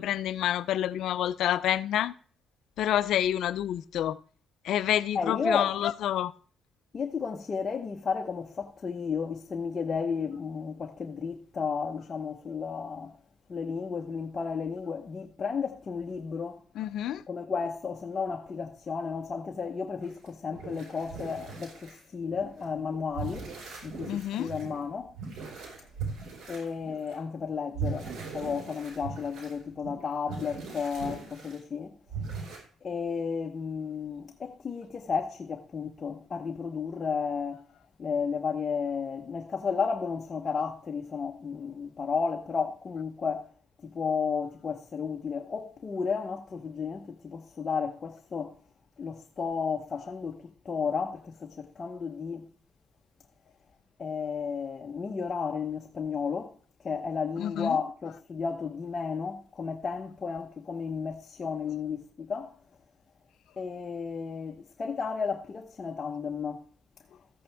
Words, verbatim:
prende in mano per la prima volta la penna, però sei un adulto e vedi Eh, proprio, io non lo so. Io ti consiglierei di fare come ho fatto io, visto che mi chiedevi mm, qualche dritta, diciamo, sulla- sulle lingue, sull'imparare le lingue, di prenderti un libro Mhm. come questo, o se no un'applicazione, non so, anche se io preferisco sempre le cose vecchio stile, eh, manuali, in cui si scrive Mhm. a mano, e anche per leggere, questa cosa non mi piace leggere tipo da tablet, eh, cose così. E, mm, e ti, ti eserciti appunto a riprodurre le, le varie... Nel caso dell'arabo non sono caratteri, sono mm, parole, però comunque ti può, ti può essere utile. Oppure un altro suggerimento che ti posso dare, e questo lo sto facendo tuttora perché sto cercando di eh, migliorare il mio spagnolo, che è la Mhm. lingua che ho studiato di meno come tempo e anche come immersione linguistica, e scaricare l'applicazione Tandem,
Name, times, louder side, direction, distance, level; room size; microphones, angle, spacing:
voice 1, 0.0-2.1 2.8-4.2 4.6-6.3 16.8-17.2 24.1-24.5 57.4-57.8, left 11 dB, 80° left, 0.5 m, -28 dB
voice 2, 5.1-5.7 6.9-13.1 13.5-16.6 17.3-23.5 23.8-25.1 26.5-31.9 32.8-37.6 38.0-43.5 43.8-48.5 49.0-52.5 54.0-56.5 56.8-62.5 63.6-66.6, left 5 dB, 40° left, 1.0 m, -33 dB
sound 1, 20.0-22.0 22.3-27.2 27.7-31.6 32.1-32.6, right 5 dB, 85° right, 4.8 m, -39 dB
14.0 x 8.6 x 3.5 m
cardioid pair, 90°, 0 cm